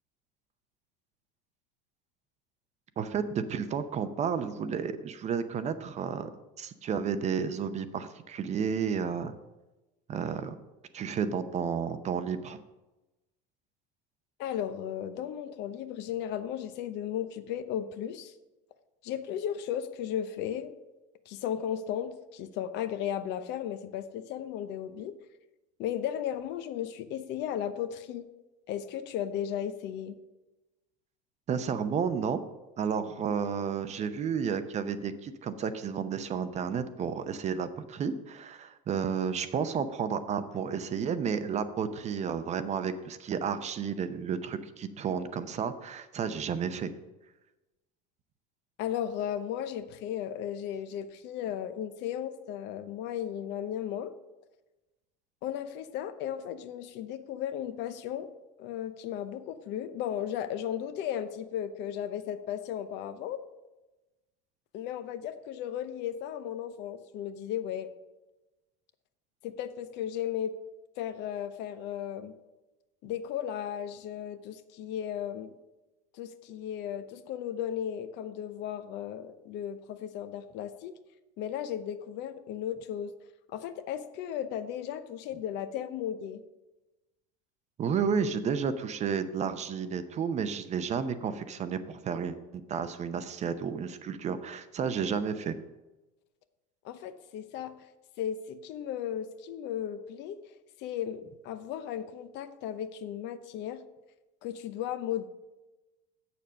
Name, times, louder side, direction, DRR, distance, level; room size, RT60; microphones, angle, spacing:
voice 1, 3.0-6.3 6.6-9.3 10.1-10.5 10.9-12.6 31.5-32.4 32.8-46.9 87.8-95.5, right 6 dB, 35° right, 11 dB, 0.7 m, -32 dB
voice 2, 14.4-18.3 19.0-20.7 21.3-25.2 25.8-28.3 28.7-30.2 48.8-54.1 55.4-58.3 58.6-63.4 64.7-67.9 69.4-70.5 71.0-72.3 73.0-75.5 76.1-81.0 81.4-83.1 83.5-86.4 96.8-97.7 98.2-100.4 100.8-103.8 104.4-105.2, left 10 dB, 55° left, 11 dB, 0.8 m, -35 dB
7.0 x 6.9 x 6.3 m, 1.1 s
supercardioid pair, 110°, 21 cm